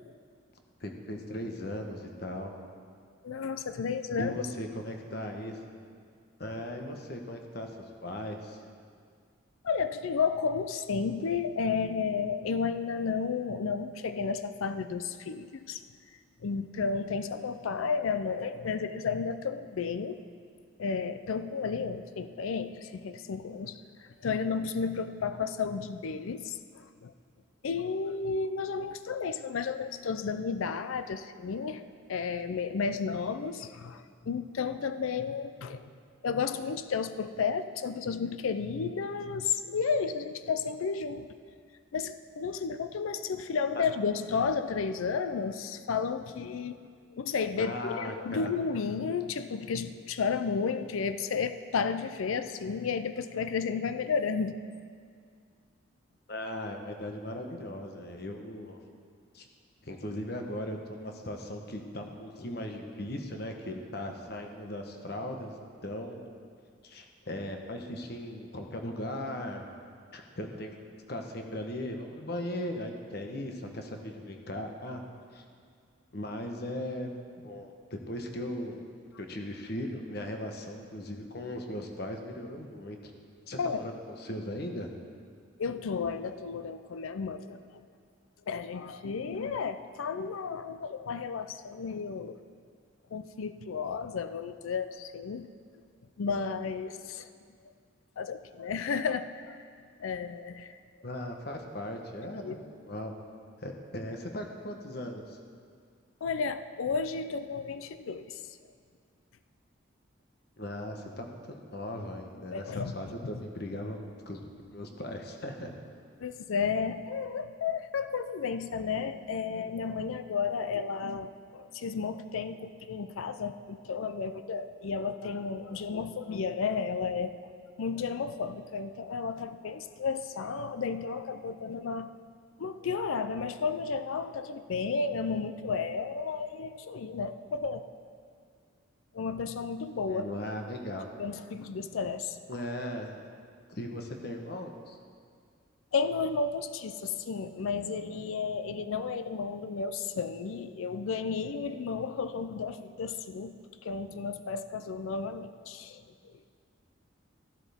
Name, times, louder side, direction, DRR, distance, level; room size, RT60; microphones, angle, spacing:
voice 1, 0.8-2.5 4.2-5.6 6.4-8.6 43.7-43.8 47.6-48.5 56.3-58.8 59.3-59.4 59.8-65.6 65.8-66.2 66.8-69.6 70.1-70.7 71.1-75.0 75.3-75.4 76.1-78.8 79.2-83.0 83.5-84.9 101.0-103.1 103.6-105.4 110.6-114.0 114.3-115.7 140.1-141.1 142.5-143.2 143.7-145.0, left 1 dB, 50° left, 3 dB, 1.1 m, -38 dB
voice 2, 3.2-4.3 9.6-15.8 16.4-20.2 20.8-27.1 27.6-31.8 32.1-35.9 36.2-41.3 41.9-46.8 47.1-54.5 83.6-83.8 85.6-87.8 88.5-92.4 93.1-95.5 96.2-97.3 98.2-99.6 100.0-100.8 102.4-102.6 106.2-108.4 112.5-113.0 116.2-127.4 127.8-132.1 132.6-137.9 139.1-140.3 141.2-142.4 145.9-153.5 153.8-156.3, left 5 dB, 85° left, 11 dB, 0.4 m, -32 dB
14.0 x 12.0 x 3.5 m, 2.1 s
head